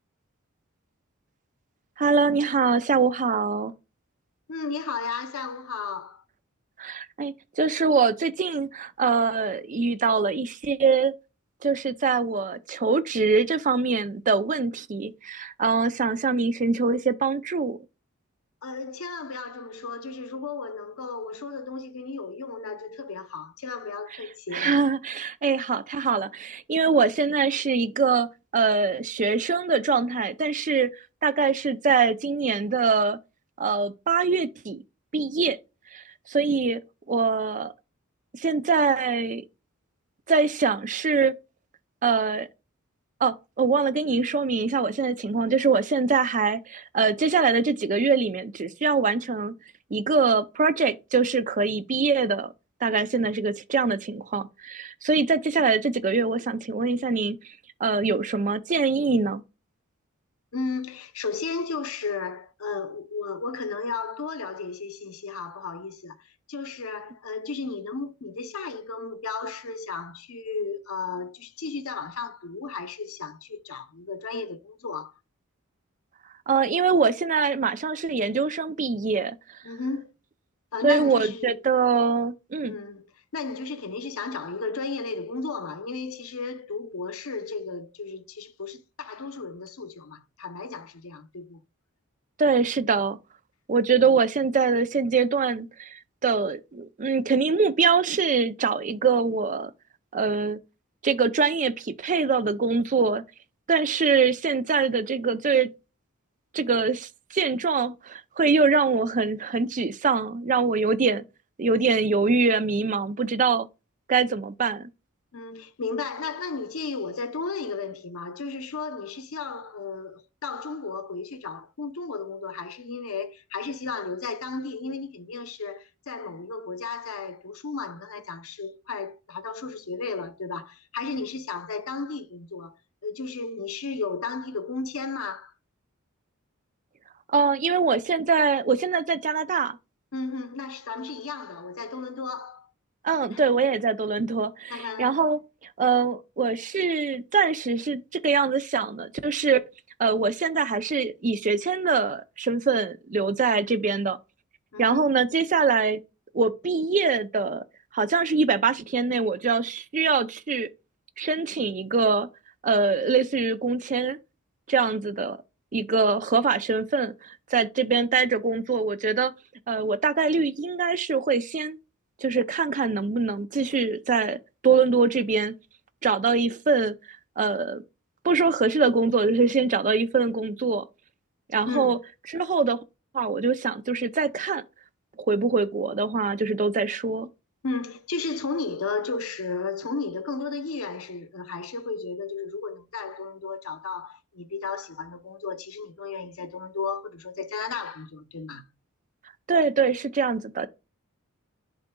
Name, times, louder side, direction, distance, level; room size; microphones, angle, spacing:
voice 1, 2.0-3.7 6.8-11.1 11.6-17.8 24.5-30.9 31.2-33.2 33.6-34.8 35.1-35.6 35.9-36.8 37.1-37.7 38.3-39.4 40.3-41.3 42.0-42.5 43.2-49.5 49.9-52.5 52.8-57.4 57.8-59.4 76.5-79.4 80.8-82.8 92.4-93.2 93.7-99.7 100.1-100.6 101.0-103.2 103.7-105.7 106.5-111.2 111.6-113.7 114.1-114.9 137.3-139.8 143.0-145.4 145.8-149.6 150.0-154.2 154.8-156.0 156.3-157.6 157.9-160.7 161.2-162.3 162.6-164.2 164.7-165.4 165.7-169.3 169.7-171.8 172.2-175.5 176.0-177.8 178.2-180.8 181.5-182.0 182.3-182.8 183.1-184.6 185.3-187.3 199.5-200.7, right 5 dB, 35° right, 0.5 m, -23 dB
voice 2, 4.5-6.2 18.6-24.8 60.5-66.2 66.5-75.1 79.6-80.1 80.7-81.5 82.6-83.0 83.3-91.6 94.0-94.2 115.3-132.8 133.0-135.5 140.1-142.7 143.3-143.4 144.7-145.2 154.7-155.1 181.7-182.0 187.6-198.7, left 4 dB, 80° left, 0.8 m, -34 dB
11.0 x 3.8 x 2.3 m
head